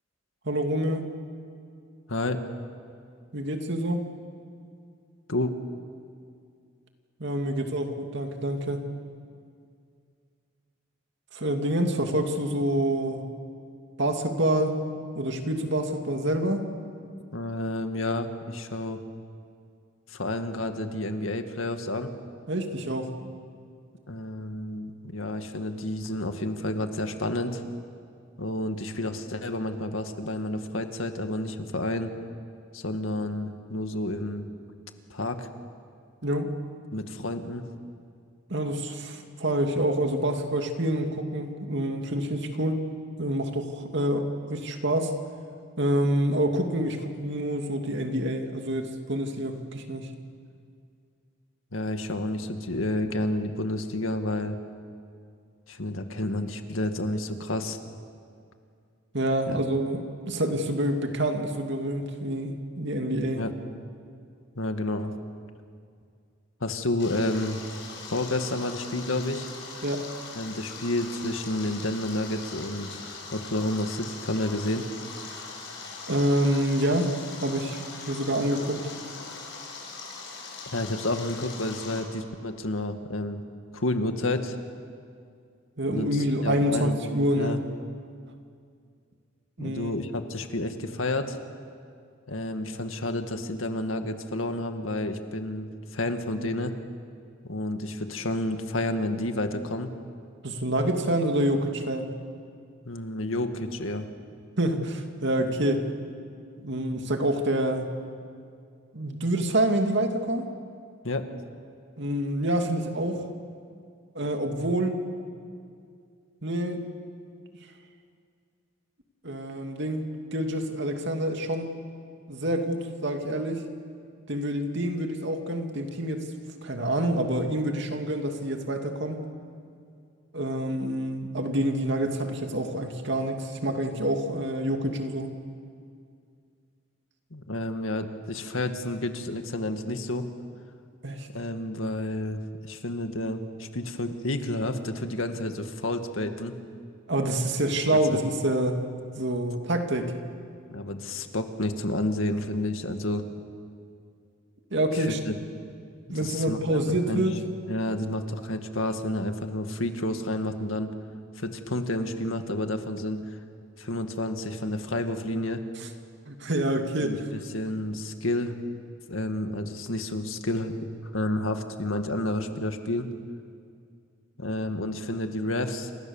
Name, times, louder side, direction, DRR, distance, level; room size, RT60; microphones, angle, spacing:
voice 1, 0.4-1.0 3.3-4.1 7.2-8.8 11.3-13.3 14.0-14.8 15.1-16.7 22.5-23.1 36.2-36.5 38.5-42.8 43.2-45.1 45.8-50.1 59.1-63.4 69.8-70.0 76.1-77.1 77.4-77.8 78.1-78.9 85.8-87.6 89.6-89.9 100.4-102.1 104.6-105.9 106.6-107.9 108.9-110.5 112.0-113.3 114.1-115.0 116.4-116.8 119.2-120.0 120.3-121.7 122.3-123.6 124.3-126.3 126.6-129.2 130.3-135.3 141.0-141.3 147.1-148.8 149.2-150.1 154.7-155.2 156.1-157.4 165.8-165.9 166.3-167.2, right 1 dB, 60° right, 4 dB, 2.5 m, -27 dB
voice 2, 2.1-2.4 5.3-5.5 17.3-19.0 20.1-22.1 24.1-27.6 28.4-32.1 32.7-34.5 35.1-35.5 36.9-37.7 51.7-54.6 55.7-57.8 59.5-59.6 63.4-63.5 64.6-65.1 66.6-67.6 68.1-69.5 70.4-73.0 73.3-74.9 80.7-83.4 83.7-84.6 85.9-87.0 87.4-87.6 89.6-91.4 92.3-96.7 97.5-99.9 102.9-104.1 111.0-111.3 137.3-140.3 141.3-146.5 147.9-148.2 150.7-153.2 154.9-155.3 156.2-156.8 157.1-157.2 157.7-160.9 161.4-163.2 163.8-165.6 167.0-168.6 169.1-170.9 171.1-173.1 174.4-175.9, left 1 dB, 85° left, 7 dB, 2.0 m, -30 dB
Stream, 67.0-82.0, left 4 dB, 60° left, 6.6 m, -41 dB
29.0 x 26.5 x 7.3 m, 2.3 s
head